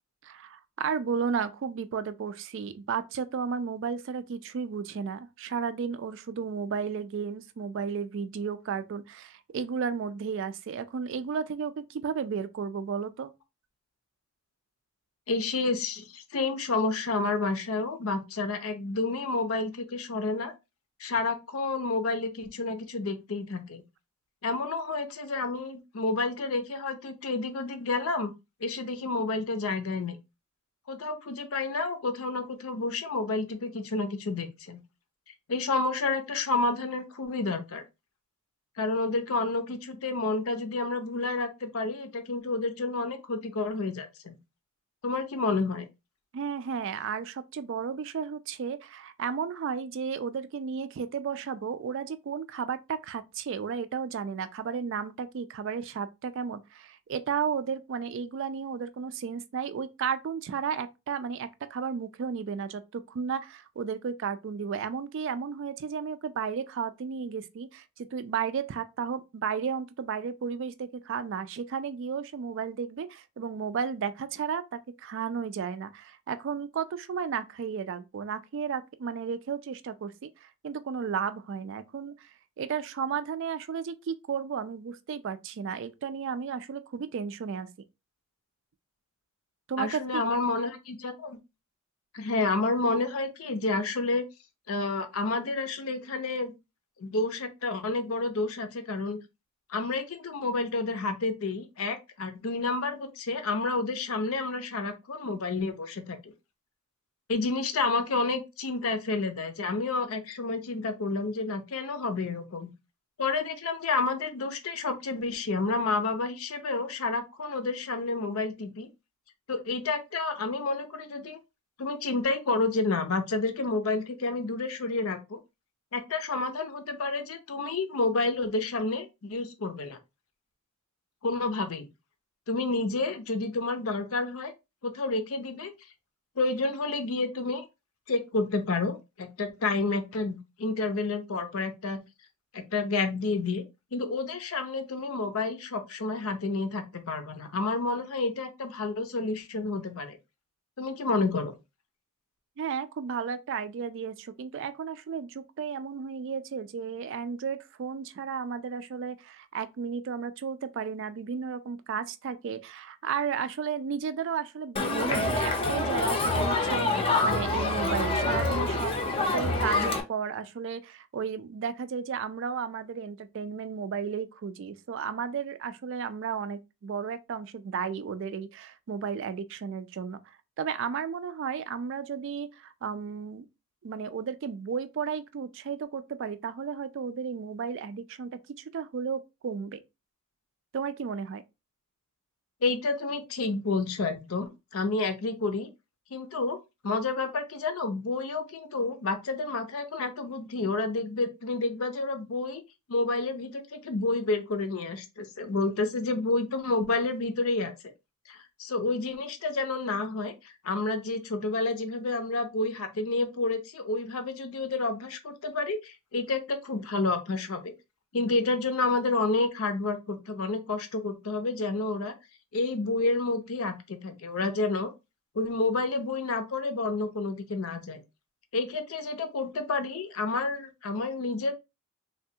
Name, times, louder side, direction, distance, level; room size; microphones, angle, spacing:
voice 1, 0.2-13.3 46.3-82.3 82.6-87.7 89.7-90.2 152.6-168.9 169.3-180.2 180.6-183.4 183.8-188.3 188.6-189.8 190.7-191.4, right 6 dB, 60° right, 0.3 m, -33 dB
voice 2, 15.3-20.5 21.0-23.8 24.4-28.3 28.6-30.2 30.9-34.8 35.5-37.8 38.8-44.4 45.0-45.9 89.8-91.4 92.1-94.2 94.7-96.5 97.0-99.2 99.7-106.3 107.3-112.7 113.2-118.9 119.5-121.4 121.8-125.4 125.9-130.0 131.2-131.9 132.5-134.5 134.8-135.7 136.4-137.7 138.1-142.0 142.5-143.6 143.9-150.2 150.8-151.6 192.6-195.7 196.1-196.6 196.8-202.6 202.9-207.7 208.3-210.3 210.6-217.7 218.1-222.1 222.5-224.9 225.3-228.0 228.5-231.5, left 3 dB, 80° left, 0.6 m, -30 dB
Crowd, 164.8-170.0, left 2 dB, 25° left, 0.5 m, -26 dB
3.2 x 2.2 x 2.7 m
head